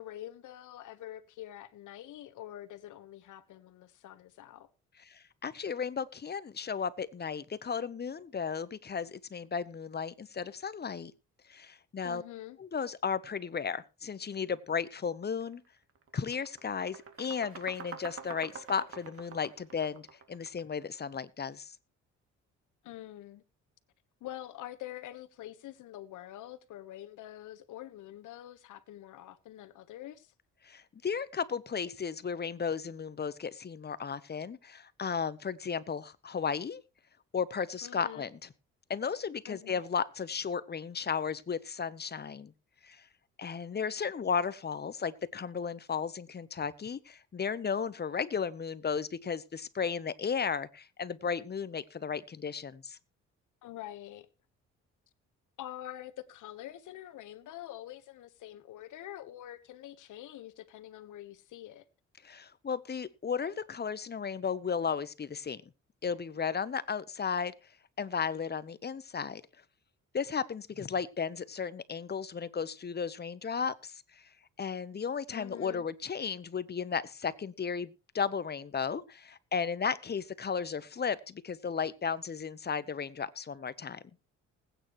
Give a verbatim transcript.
rainbow ever appear at night, or does it only happen when the sun is out? Actually, a rainbow can show up at night. They call it a moonbow because it's made by moonlight instead of sunlight. Now, Mm-hmm. rainbows are pretty rare since you need a bright full moon, clear skies, and rain in just the right spot for the moonlight to bend in the same way that sunlight does. Mm. Well, are there any places in the world where rainbows or moonbows happen more often than others? There are a couple places where rainbows and moonbows get seen more often. Um, for example, H- Hawaii or parts of Mm-hmm. Scotland. And those are because they Mm-hmm. have lots of short rain showers with sunshine. And there are certain waterfalls, like the Cumberland Falls in Kentucky. They're known for regular moonbows because the spray in the air and the bright moon make for the right conditions. Right. Are the colors in a rainbow always in the same order, or can they change depending on where you see it? Well, the order of the colors in a rainbow will always be the same. It'll be red on the outside and violet on the inside. This happens because light bends at certain angles when it goes through those raindrops. And the only time the order Mm-hmm. would change would be in that secondary double rainbow. And in that case, the colors are flipped because the light bounces inside the raindrops one more time.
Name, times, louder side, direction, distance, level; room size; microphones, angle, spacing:
voice 1, 0.0-4.7 12.0-12.6 22.8-23.4 24.2-30.3 37.8-38.3 39.5-39.8 53.6-54.3 55.6-61.8 75.3-75.9, left 13 dB, 80° left, 1.3 m, -46 dB
voice 2, 5.1-11.1 11.5-12.2 12.6-15.6 16.1-21.8 30.6-36.8 37.3-38.4 38.9-42.5 42.8-43.0 43.4-53.0 62.2-65.6 66.0-67.5 68.0-69.4 70.1-74.0 74.6-84.0, left 6 dB, 35° left, 1.0 m, -34 dB
sound 1, 15.3-15.5 15.9-20.8, right 6 dB, 50° right, 2.5 m, -46 dB
20.5 x 9.2 x 3.1 m
cardioid pair, 90°, 30 cm